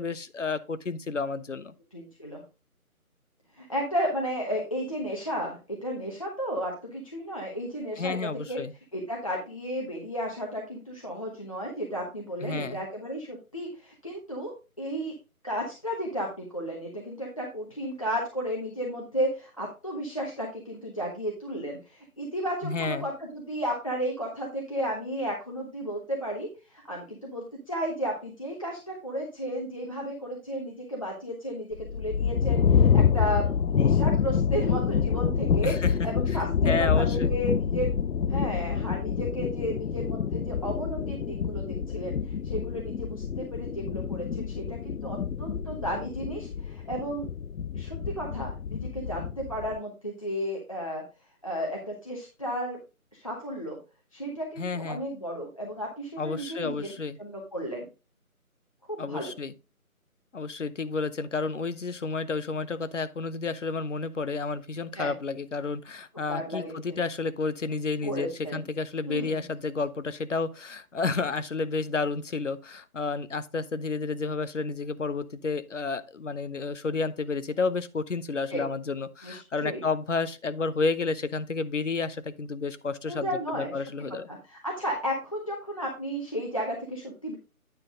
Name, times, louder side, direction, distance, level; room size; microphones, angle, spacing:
voice 1, 0.0-1.7 8.0-8.7 12.4-12.8 22.6-23.1 35.6-36.1 36.6-37.3 54.6-55.0 56.2-57.2 59.0-59.5 60.3-83.3 83.6-84.3, left 4 dB, 55° left, 0.8 m, -31 dB
voice 2, 1.9-2.4 3.5-8.6 8.9-14.5 14.8-15.1 15.4-35.7 36.0-37.9 38.3-42.2 42.4-47.2 47.7-51.0 51.4-52.8 53.1-53.8 54.1-56.9 57.2-57.9 58.9-59.3 64.9-65.1 66.3-67.0 68.0-68.6 69.1-69.4 78.5-78.6 79.2-79.8 83.1-83.7 84.3-87.4, equal, 25° left, 0.9 m, -33 dB
sound 1, 31.7-49.8, left 7 dB, 85° left, 0.6 m, -27 dB
9.2 x 5.8 x 3.6 m
figure-of-eight pair, 165°, 44 cm